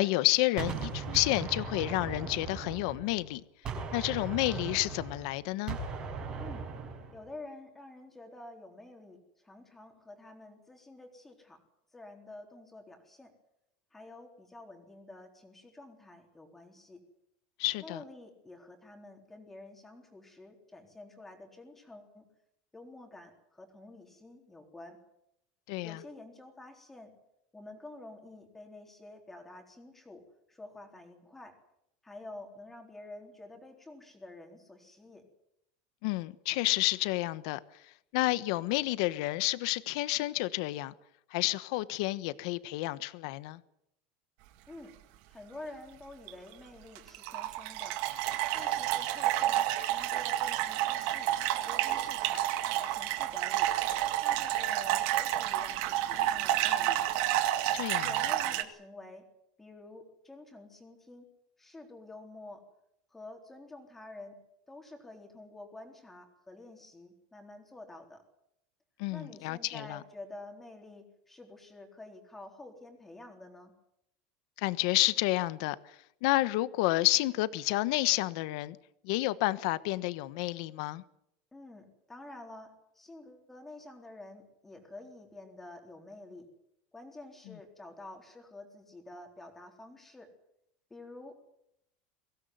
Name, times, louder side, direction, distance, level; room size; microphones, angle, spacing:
voice 1, 0.0-3.4 3.9-5.8 17.6-18.0 25.7-26.0 36.0-37.6 38.1-40.9 41.3-43.6 57.7-58.1 69.0-70.0 74.6-75.8 76.2-78.8 79.0-81.0, left 19 dB, 55° left, 1.2 m, -30 dB
Gunshot gunfire, 0.6-3.3 3.6-7.2, right 5 dB, 25° right, 4.8 m, -38 dB
voice 2, 6.4-6.7 7.1-11.6 11.9-13.3 13.9-17.0 17.8-22.3 22.7-25.0 25.8-27.2 27.5-31.6 32.0-35.3 44.7-44.9 45.3-48.0 48.5-51.3 51.6-52.5 52.8-53.7 54.2-57.0 58.0-59.3 59.6-61.3 61.6-62.6 63.1-64.4 64.7-68.2 69.1-73.7 81.5-86.5 86.9-90.3 90.9-91.4, left 2 dB, 5° left, 3.8 m, -49 dB
sound 1, 46.3-46.5 46.9-58.6, right 13 dB, 50° right, 2.0 m, -30 dB
23.5 x 18.0 x 9.4 m
supercardioid pair, 180°, 4 cm